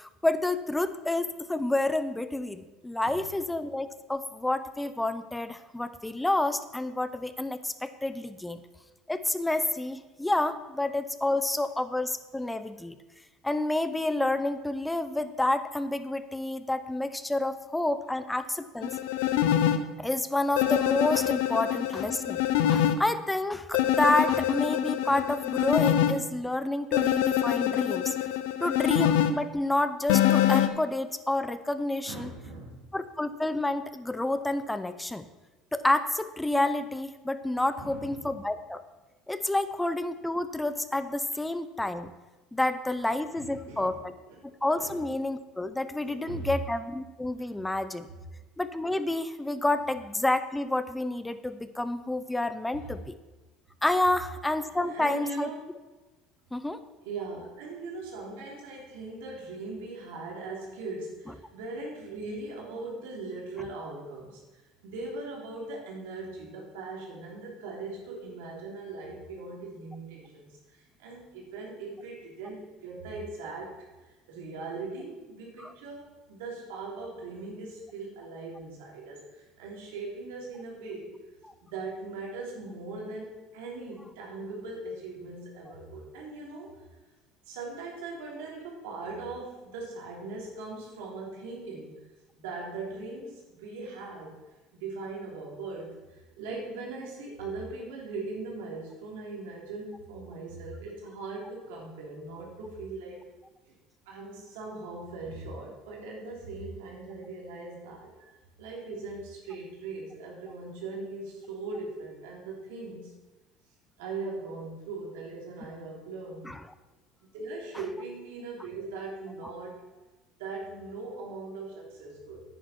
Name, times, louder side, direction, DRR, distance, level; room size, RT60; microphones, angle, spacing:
voice 1, 0.0-8.6 9.1-13.0 13.4-19.0 20.0-22.4 22.7-28.2 28.6-32.3 32.9-35.2 35.7-38.8 39.3-42.1 42.5-44.1 44.6-48.1 48.6-53.2 53.8-55.5 56.5-56.8 75.6-75.7 116.4-116.6, left 2 dB, 10° left, 12 dB, 0.8 m, -29 dB
sound 1, 18.8-19.8 20.6-22.9 23.7-26.1 26.9-29.3 30.1-30.7, left 11 dB, 80° left, 0.7 m, -25 dB
voice 2, 32.0-32.8 37.8-38.3 43.2-44.4 44.8-45.0 46.0-46.5 47.4-47.5 52.7-52.9 54.8-55.6 57.0-64.4 64.8-73.8 74.0-81.2 81.6-86.8 87.4-91.9 92.3-94.3 94.7-103.3 103.6-103.7 104.0-113.1 114.0-116.4 117.3-119.8 120.4-122.4, right 3 dB, 80° right, -2 dB, 3.2 m, -40 dB
10.0 x 9.3 x 4.4 m, 1.2 s
hypercardioid pair, 80°, 0 cm